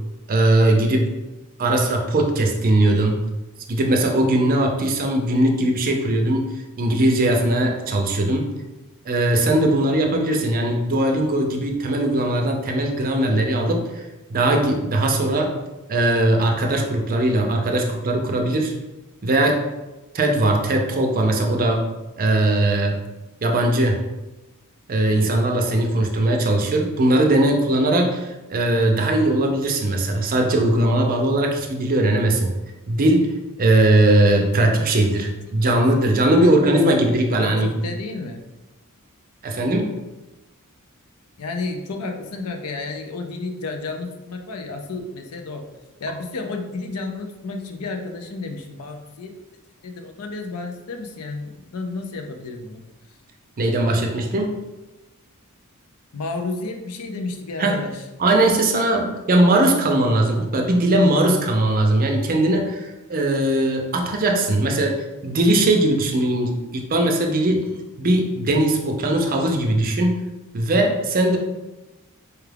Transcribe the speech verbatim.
Ee, gidip ara sıra podcast dinliyordum. Gidip mesela o gün ne yaptıysam günlük gibi bir şey kuruyordum. İngilizce yazmaya çalışıyordum. Ee, sen de bunları yapabilirsin. Yani Duolingo gibi temel uygulamalardan temel gramerleri alıp daha daha sonra e, arkadaş gruplarıyla arkadaş grupları kurabilir veya TED var, TED Talk var. Mesela o da e, yabancı e, insanlarla seni konuşturmaya çalışıyor. Bunları deney kullanarak e, daha iyi olabilirsin mesela. Sadece uygulamaya bağlı olarak hiçbir dili öğrenemezsin. Dil e, pratik bir şeydir. Canlıdır. Canlı bir organizma gibidir İkbal hani. Ne değil mi? Efendim? Yani çok haklısın kanka ya. Yani o dili ca- canlı tutmak var ya, asıl mesele de o. Ya bir şey o dili canlı tutmak için bir arkadaşım demiş maruziyet nedir? Ondan biraz bahseder misin yani? Na- nasıl yapabilir bunu? Neyden bahsetmiştin? Maruziyet bir şey demişti bir Heh, arkadaş. aynen işte sana ya maruz kalman lazım. Bir dile maruz kalman lazım. Yani kendini e, atacaksın. Mesela dili şey gibi düşünün. İkbal mesela dili bir deniz, okyanus, havuz gibi düşün ve sen de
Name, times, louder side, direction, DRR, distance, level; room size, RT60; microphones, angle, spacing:
voice 1, 0.3-1.1 1.6-3.2 3.7-6.4 6.8-8.5 9.1-13.8 14.3-15.5 15.9-18.7 19.2-19.6 20.1-21.8 22.2-23.0 23.4-24.0 24.9-32.5 32.9-33.3 33.6-37.8 39.4-39.9 53.6-54.5 57.6-57.8 58.2-67.7 68.0-70.1 70.5-71.4, right 1 dB, 40° right, 2 dB, 0.6 m, -19 dB
voice 2, 36.4-36.7 37.4-38.4 41.4-45.7 46.0-49.3 49.8-52.8 56.1-58.0, left 3 dB, 80° left, 4 dB, 0.5 m, -31 dB
4.6 x 2.3 x 3.3 m, 1.1 s
head